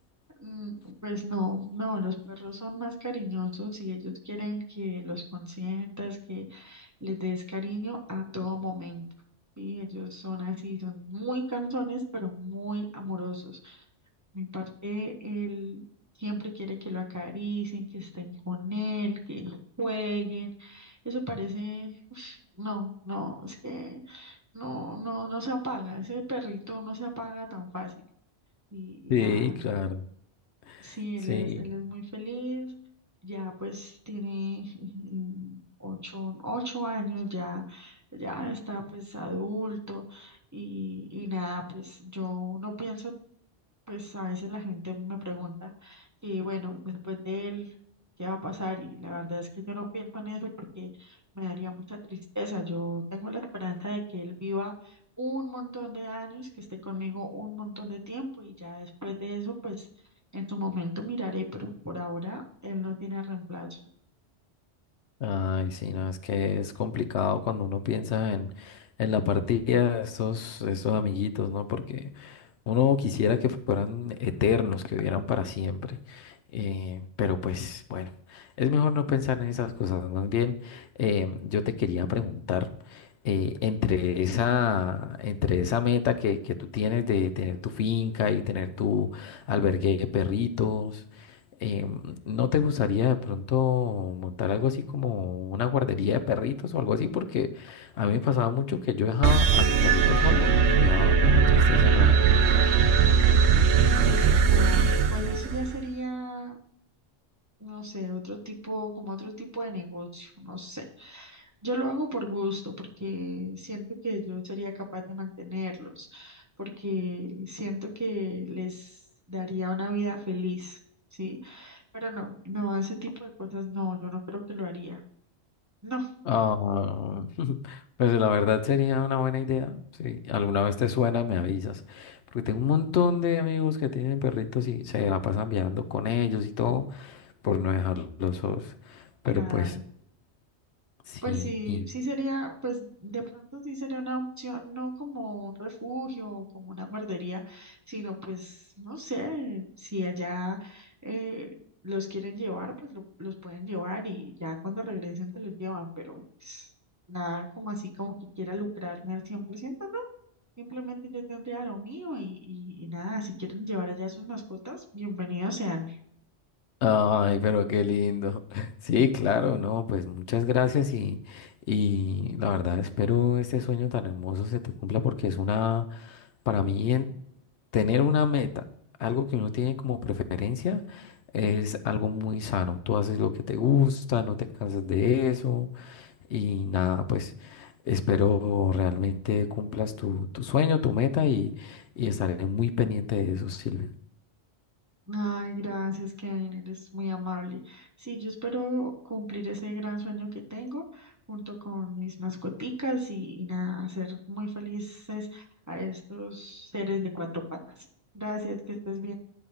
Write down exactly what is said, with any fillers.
Mm, Pues no, no, los perros son más cariñosos y ellos quieren que los consientas, que les des cariño a todo momento. Y ellos son así, son muy cansones, pero muy amorosos. Mi parte, él siempre quiere que lo acaricien, que estén con él, que jueguen. Eso parece, uf, no, no, es que no, no, no se apaga. Ese perrito no se apaga tan fácil. Y, y Sí, nada, yo, claro. sí, él es, él Sí. es muy feliz. Ya pues tiene mm, ocho, ocho años, ya, ya está pues adulto. Y, y nada, pues yo no pienso, pues a veces la gente me pregunta, y bueno, después de él, ¿qué va a pasar? Y la verdad es que yo no pienso en eso porque me daría mucha tristeza. Yo tengo la esperanza de que él viva un montón de años, que esté conmigo un montón de tiempo y ya después de eso, pues en su momento miraré, pero por ahora él no tiene reemplazo. Ay, sí, no, es que es complicado cuando uno piensa en, en la partida de estos, de estos amiguitos, ¿no? Porque uno quisiera que fueran eternos, que vivieran para siempre. Eh, pero pues bueno, es mejor no pensar en esas cosas. Más bien, eh, yo te quería preguntar, eh, entre esa, entre esa meta que, que tú tienes de tener tu finca y tener tu albergue de perritos, eh, ¿no te gustaría de pronto montar algo así como una guardería de perritos o algo así? Porque a mí me pasaba mucho que yo dejaba a mi perrito solo y me daba una tristeza enorme. Wow, pues eso ya sería, no sé, otro tipo, como otro tipo de negocio, no sé. Yo lo hago por gusto, porque siento que yo sería capaz de mantenerlos, porque siento que les daría una vida feliz, ¿sí? Pero no, no, ese tipo de cosas no, yo no creo que lo haría. No, Ah, pues la verdad sería una buena idea. Si alguna vez te suena, me avisas. Porque tengo un montón de amigos que tienen perritos y se la pasan viajando con ellos y todo por no dejarlos solos. Pero pues claro. Pues sí, sí, y sí sería, pues de pronto sí sería una opción, no como un refugio o como una guardería, sino pues, no sé, si allá eh, los quieren llevar, pues lo- los pueden llevar y ya cuando regresen se los llevan, pero pues, nada como así como que quiera lucrarme al cien por ciento, no. Simplemente yo tendría lo mío y, y, y nada, si quieren llevar allá sus mascotas, bienvenidos sean. ay, pero qué lindo. Sí, claro, no, pues muchas gracias y, y la verdad espero este sueño tan hermoso se te cumpla porque es una, para mí, en- tener una meta, algo que uno tiene como preferencia, es algo muy sano. Tú haces lo que te gusta, no te cansas de eso y nada, pues espero realmente cumplas tu, tu sueño, tu meta y, y estaré muy pendiente de eso, Silvia. Ay, gracias, Kevin, eres muy amable. Sí, yo espero cumplir ese gran sueño que tengo junto con mis mascoticas y, y nada, hacer muy felices a estos seres de cuatro patas. Gracias, que estés bien.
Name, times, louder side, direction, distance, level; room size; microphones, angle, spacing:
voice 1, 0.4-9.0 9.6-13.8 14.3-15.8 16.2-27.9 28.7-29.6 30.8-32.7 33.2-43.1 43.9-47.7 48.2-59.9 60.3-63.8 103.8-106.6 107.6-119.0 119.3-120.8 121.1-125.0 125.8-126.1 139.3-139.8 141.2-151.5 151.8-156.7 157.1-160.0 160.6-166.0 195.1-207.9 208.1-209.1, left 1 dB, 15° right, 1.2 m, -34 dB
voice 2, 29.1-30.0 30.7-30.9 31.3-31.6 65.2-102.2 126.3-139.7 141.1-141.8 166.8-177.1 177.7-178.6 179.0-193.9, left 7 dB, 85° left, 1.0 m, -27 dB
sound 1, 99.2-105.8, right 6 dB, 85° right, 0.9 m, -20 dB
10.0 x 3.5 x 5.4 m
omnidirectional pair, 1.1 m